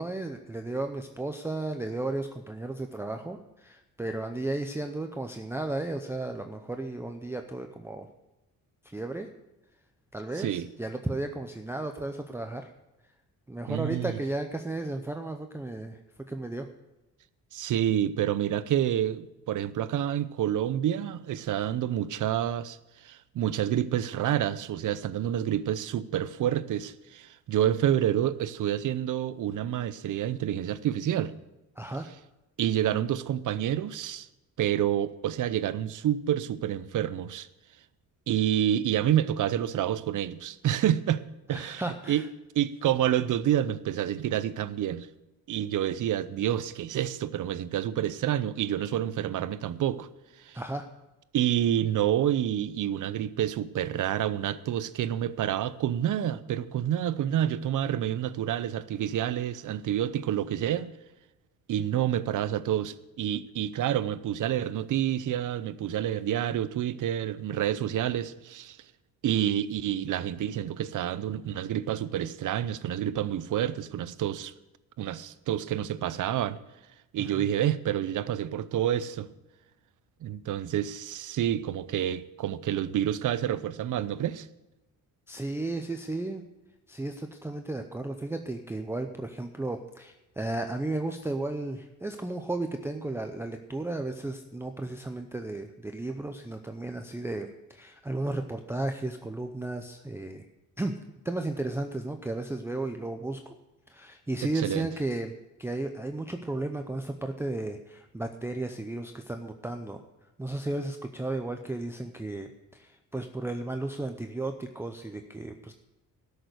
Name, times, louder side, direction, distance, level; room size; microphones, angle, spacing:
voice 1, 0.0-8.1 8.8-9.3 10.1-12.7 13.5-16.0 16.3-16.7 31.8-32.1 41.5-42.2 50.5-50.9 77.2-77.5 85.3-86.4 86.9-100.5 100.8-101.0 101.2-103.5 103.9-105.3 105.6-110.0 110.4-115.7, right 2 dB, 5° right, 0.6 m, -34 dB
voice 2, 10.4-10.7 13.7-14.2 17.5-31.3 32.6-34.3 34.6-37.5 38.3-41.2 41.5-41.8 42.1-42.2 42.5-45.1 45.5-50.1 50.4-50.6 51.3-60.9 61.7-68.8 69.2-74.5 75.0-76.6 77.1-79.3 80.2-84.5 104.4-104.9, right 11 dB, 60° right, 0.6 m, -28 dB
12.5 x 6.6 x 7.9 m
cardioid pair, 130°, 35 cm